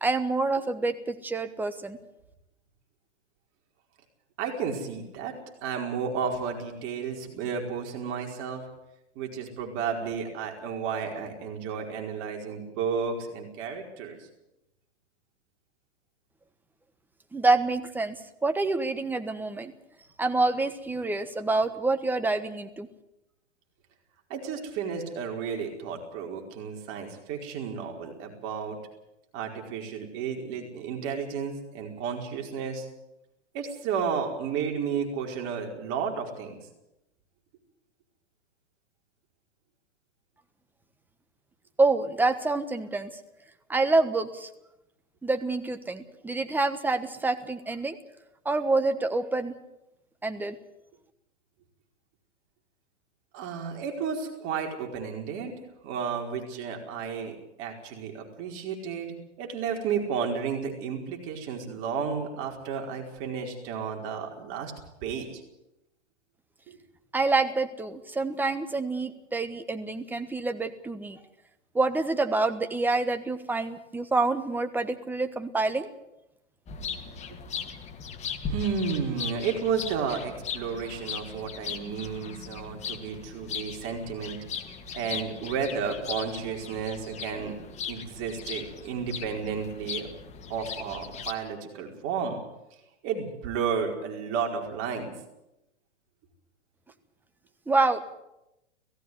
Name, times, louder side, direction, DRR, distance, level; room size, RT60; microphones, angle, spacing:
voice 1, 0.0-2.0 17.3-19.7 20.2-22.9 41.8-43.1 43.7-44.5 45.2-48.0 48.4-49.5 50.2-50.6 67.1-71.2 71.7-75.9 97.7-98.0, right 3 dB, 5° right, 8 dB, 1.2 m, -27 dB
voice 2, 4.4-5.4 5.6-8.6 9.1-14.2 24.3-28.8 29.3-32.9 33.5-36.6 53.3-55.6 55.8-64.7 65.0-65.4 66.7-66.8 78.5-84.4 84.9-87.5 87.9-90.1 90.5-92.4 93.0-95.1, right 6 dB, 35° right, 2 dB, 4.9 m, -32 dB
sound 1, 76.7-91.3, left 7 dB, 20° left, 1.6 m, -38 dB
17.5 x 15.5 x 9.6 m, 0.90 s
hypercardioid pair, 140°, 36 cm